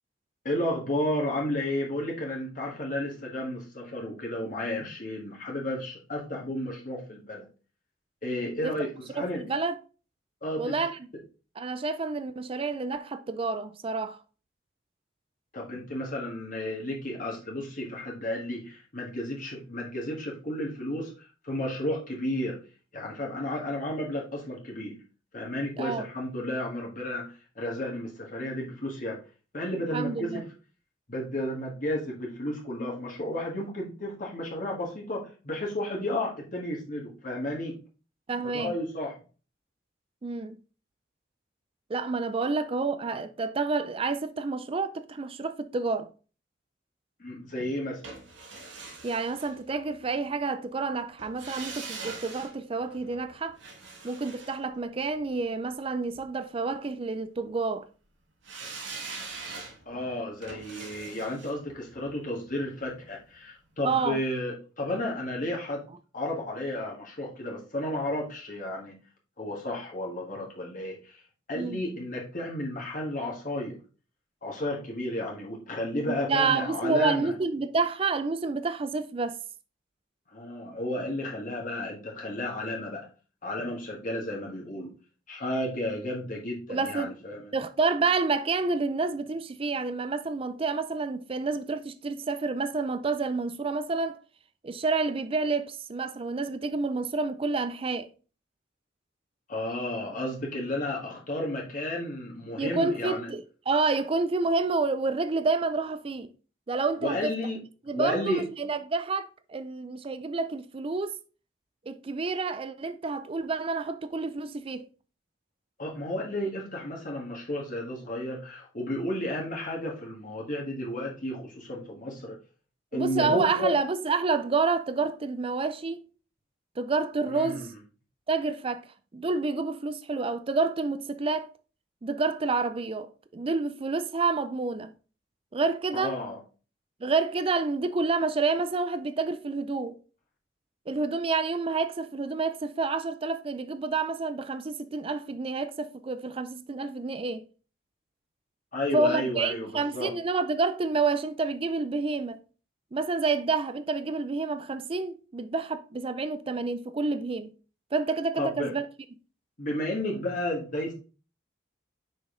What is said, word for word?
ايه الاخبار؟ عامله ايه؟ بقول لك انا، انت عارفه ان انا لسه جاي من السفر وكده ومعايا قرشين، حابب أفش- افتح بهم مشروع في البلد. ايه ايه تفتح رايك؟ كنت مشروع في حابب. البلد. اه والله بز... انا أنا شايفه ان المشاريع اللي ناجحه التجاره بصراحه. طب انت مثلا، آه، ليكي اصل بصي، في حد قال لي ما تجازفش ما تجازفش في كل الفلوس في مشروع كبير. يعني فاهم، انا ع- انا معايا مبلغ اصلا كبير. فاهماني كويس، اه، الحمد لله، يعني ربنا رزقني من السفريه دي بفلوس ياما. فقال لي بدل ما الحمد لله. تجازف بدل ما تجازف بالفلوس كلها في مشروع واحد، يمكن تفتح مشاريع بسيطه بحيث واحد يقع التاني يسنده. فاهماني؟ فده فاهمين. راي صاحب. امم لا، ما انا بقول لك اهو، هتشتغل عايز تفتح مشروع، تفتح مشروع في التجاره. م، زي ايه مثلا؟ يعني مثلا تتاجر في اي حاجه تجاره ناجحه، مثلا ممكن تت- تجاره الفواكه دي ناجحه. ممكن تفتح لك مكان ي... مثلا يصدر فواكه للتجار. اه، زي يعني انت قصدك استيراد وتصدير الفاكهه. طب اه، طب انا انا ليا حد عرض عليا مشروع كده، بس انا ما اعرفش يعني هو صح ولا غلط ولا ايه. قال لي انك تعمل محل عصاير، عصاير كبير يعني، وتخليه بقى فاهم لا بص، هو علامة. الموسم بتاعها الموسم بتاعها صيف بس. اه، هو قال لي خلاها بقى، انت تخليها علامة بقى، علامة مسجلة زي ما بيقولوا، حاجة جامدة جدا بس يعني، فاهم. تختار بقى المكان اللي الناس بتمشي فيه، يعني ما مثلا منطقة، مثلا في الناس بتروح تشتري تسافر، مثلا منطقة زي المنصورة مثلا. الشارع اللي بيبيع لبس مثلا، والناس بتيجي من المنصورة من كل أنحاء. اه، قصدك اللي انا اختار مكان مهم يكون في يعني. اه يكون في مهم، وال- والرجل دايما رايحة فيه. ده لو انت وقال هتفتح، لي بس وقال برضه مش لي هينجحك، ال- مش هيجيب لك الفلوس الكبيرة اللي انت هتقول بقى ان انا احط كل فلوسي فيه. اه، ما هو قال لي افتح مثلا مشروع زي ده صغير، وبيقول لي اهم حاجه في المواضيع دي دلوقتي خصوصا في مصر بص، ان هو هو. احلى بص احلى تجارة تجارة المواشي، تجارة الرز، امم تاجر فاكهة، دول بيجيبوا فلوس حلوة أوي. تجارة الموتوسيكلات، تجارة العربيات، دول فلوسها مضمونة. غير كده اه، غير كده إن دي كلها مشاريع. مثلا واحد بيتاجر في الهدوم، الهدوم يعني يوم ما هيكسب في الهدوم هيكسب فيها عشرة آلاف جنيه، بيجيب بضاعة مثلا بخمسين ستين ألف جنيه، هيكسب في في الخمسين ستين ألف جنيه ايه؟ فهو ايوه ايوه مرجعين ايوه بخمسين. بالظبط. انما تجارة المواشي انت بتجيب البهيمة، مثلا زي الذهب، انت بتجيب البهيمة بخمسين بتبيعها بسبعين وبتمانين في كل بهيمة. فانت كده كده طب كسبان فيه. بما انك بقى دايس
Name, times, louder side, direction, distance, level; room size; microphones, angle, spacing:
voice 1, 0.4-7.5 8.2-9.4 10.4-10.8 15.5-22.6 22.9-25.0 25.3-29.2 29.5-30.4 31.1-37.7 38.4-39.2 47.2-48.0 59.8-65.8 66.1-68.9 69.4-71.2 71.5-73.8 74.4-77.3 80.3-83.1 83.4-84.9 85.3-87.5 99.5-103.3 107.0-107.6 107.9-108.4 115.8-122.4 122.9-123.7 127.3-127.7 135.9-136.4 148.7-150.1 158.4-158.7 159.6-160.9, left 1 dB, 45° left, 1.6 m, -32 dB
voice 2, 9.2-9.8 10.6-10.9 11.6-14.2 25.8-26.1 29.9-30.4 38.3-38.7 40.2-40.6 41.9-46.1 49.0-53.6 54.0-57.9 63.8-64.2 71.6-71.8 76.1-79.4 86.7-87.1 87.5-94.2 94.6-98.1 102.6-106.3 106.7-107.3 107.9-111.2 111.9-114.9 122.9-126.0 126.8-127.7 128.3-128.9 129.1-131.5 132.0-134.9 135.5-136.2 137.0-140.0 140.9-147.4 148.9-152.4 152.9-157.5 157.9-158.8, right 4 dB, 30° right, 0.4 m, -29 dB
sound 1, 48.0-50.2 51.2-55.4 58.4-63.4 63.7-63.8, right 4 dB, 85° right, 1.8 m, -43 dB
6.3 x 5.1 x 3.8 m
head